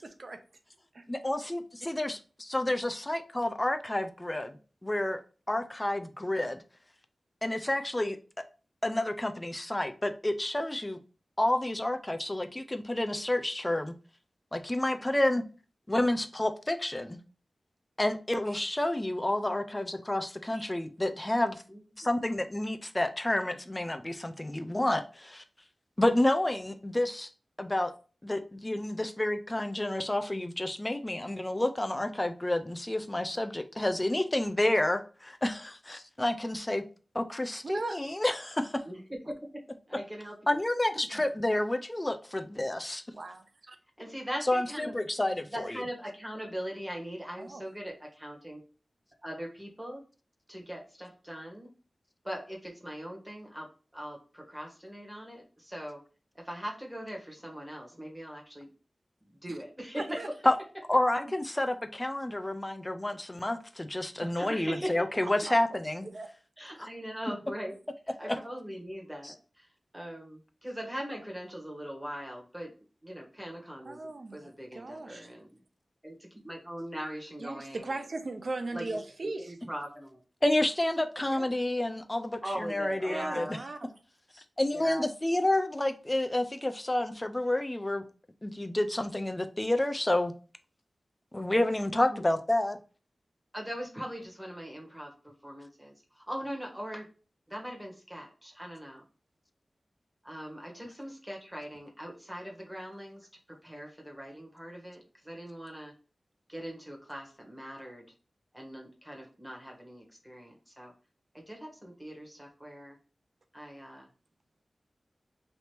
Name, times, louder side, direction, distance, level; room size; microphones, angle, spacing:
voice 1, 1.1-5.2 5.5-6.6 7.4-8.2 8.8-11.0 11.4-13.9 14.5-15.4 15.9-17.2 18.0-21.6 22.0-25.4 26.0-27.3 27.6-27.9 28.2-36.8 37.1-38.8 40.5-43.0 44.5-45.5 60.5-60.6 60.9-66.1 68.3-68.4 69.2-69.3 80.4-83.5 84.6-88.0 88.4-90.3 91.3-92.8, left 1 dB, 20° left, 0.5 m, -29 dB
voice 2, 37.6-38.0 41.1-41.2 43.1-43.8 47.4-47.6 60.0-60.3 64.2-64.3 65.2-65.3 66.1-66.3 73.9-75.3 77.4-79.6 81.3-81.5 83.0-83.9, right 2 dB, 60° right, 0.6 m, -38 dB
voice 3, 38.8-40.6 44.0-44.9 45.5-48.6 49.2-50.0 50.5-51.7 52.2-56.0 56.3-58.7 59.2-60.4 64.3-65.0 66.6-67.8 68.1-69.7 69.9-75.6 76.0-78.0 78.7-80.2 82.4-83.6 84.7-85.1 91.9-92.3 93.5-97.1 97.5-99.0 100.2-105.9 106.5-108.1 108.5-110.9 111.3-113.0 113.5-114.1, equal, 5° right, 1.5 m, -41 dB
3.3 x 2.8 x 4.4 m
wide cardioid pair, 75°, 0 cm